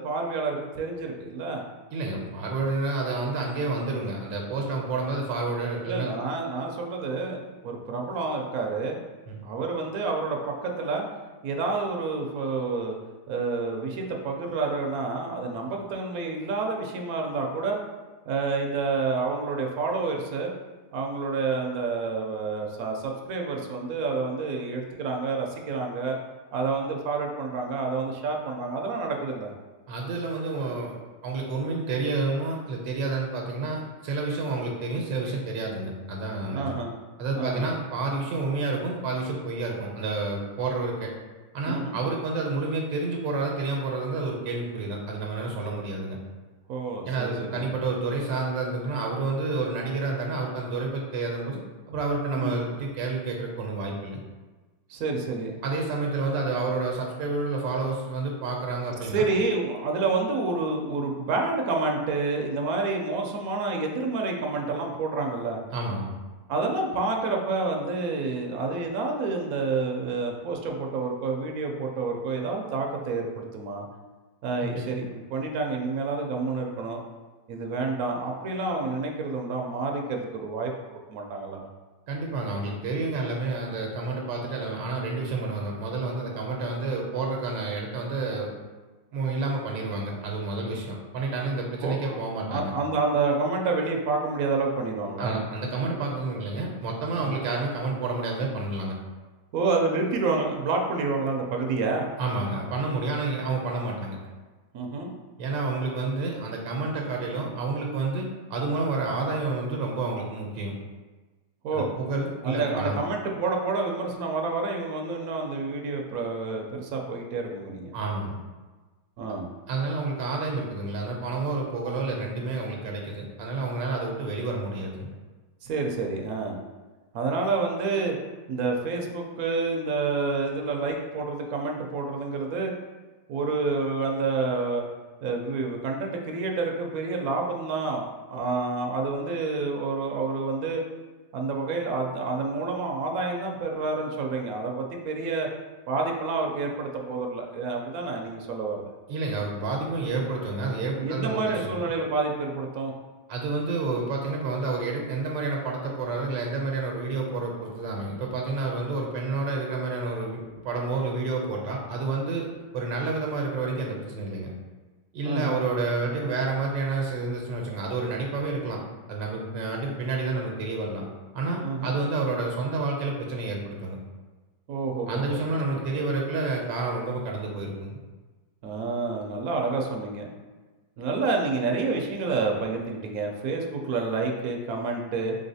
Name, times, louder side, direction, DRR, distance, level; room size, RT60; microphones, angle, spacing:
voice 1, 0.0-1.6 5.8-9.0 9.4-11.1 11.4-13.0 13.3-17.8 18.3-20.5 20.9-26.2 26.5-29.5 36.5-36.9 37.3-37.7 41.7-42.0 46.7-47.7 52.3-52.5 54.9-55.6 59.0-65.6 66.5-73.9 74.4-77.0 77.5-81.7 91.8-92.2 92.5-95.4 97.2-97.4 99.5-102.1 104.7-105.1 111.6-111.9 112.4-117.9 119.2-119.5 125.6-126.6 127.1-128.2 128.5-132.7 133.3-134.8 135.2-138.1 138.3-140.8 141.3-145.5 145.9-148.9 151.0-152.9 165.2-165.6 171.6-172.0 174.7-175.4 175.7-175.8 178.6-180.3 181.0-185.3, right 3 dB, 70° right, 2 dB, 0.8 m, -28 dB
voice 2, 1.9-6.1 9.3-9.4 29.9-30.9 31.2-36.8 37.2-41.1 41.5-46.2 47.1-51.6 51.9-54.2 55.6-59.3 65.7-66.1 74.6-74.8 82.1-88.5 89.1-92.7 95.2-99.0 102.2-104.2 105.4-110.8 111.7-113.0 117.9-118.4 119.7-125.1 149.1-151.8 153.3-164.5 165.1-168.8 169.1-171.1 171.3-174.0 175.1-178.0, right 3 dB, 90° right, 0 dB, 1.3 m, -29 dB
3.8 x 3.5 x 2.7 m, 1.3 s
omnidirectional pair, 1.9 m